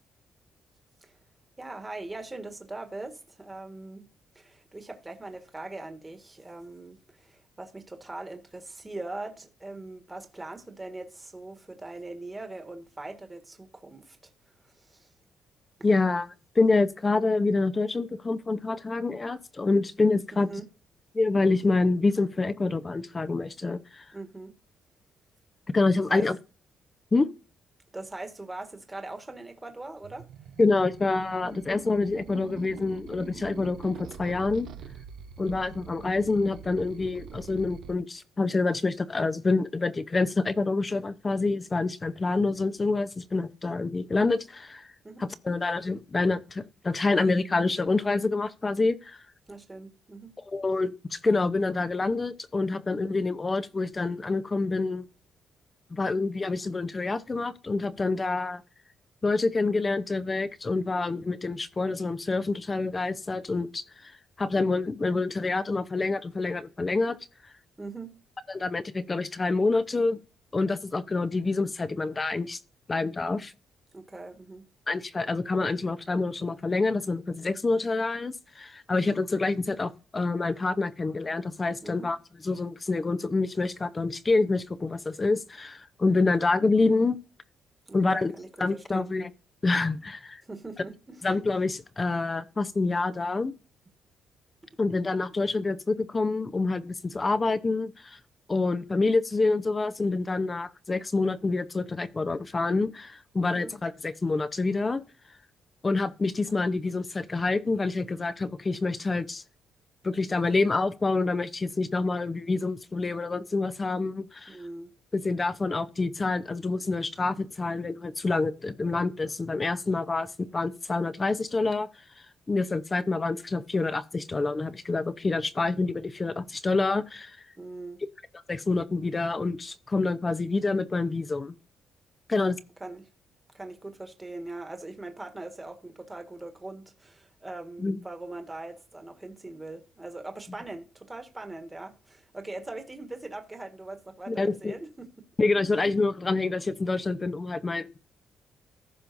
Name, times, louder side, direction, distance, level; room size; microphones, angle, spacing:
voice 1, 1.6-4.1 4.3-14.2 14.8-15.1 20.5-20.7 24.1-24.6 26.1-26.3 27.9-30.3 31.4-31.6 45.0-45.2 49.5-50.3 67.8-68.1 73.9-74.6 81.8-82.1 87.9-89.1 90.5-91.3 103.4-103.7 114.5-114.9 127.6-128.0 132.3-132.5 132.8-133.1 133.5-145.3 145.5-145.7, right 2 dB, 20° right, 1.5 m, -41 dB
voice 2, 15.8-16.3 16.6-20.5 21.1-24.0 25.7-26.4 27.1-27.3 30.6-34.7 35.4-44.9 45.2-49.2 50.5-55.0 55.9-58.6 59.2-64.1 64.4-67.2 68.5-70.2 70.5-72.6 72.9-73.5 74.9-82.2 82.4-87.2 87.9-88.3 88.6-89.3 89.6-90.4 91.2-93.5 94.8-98.2 98.5-105.0 105.8-109.4 110.0-114.6 115.1-121.9 122.5-127.4 128.5-131.5 132.3-132.6 137.8-138.0 144.3-144.8 145.4-148.0, left 3 dB, 25° left, 0.7 m, -27 dB
sound 1, 30.0-37.9, right 7 dB, 75° right, 0.8 m, -45 dB
15.0 x 5.6 x 2.6 m
cardioid pair, 90°, 0 cm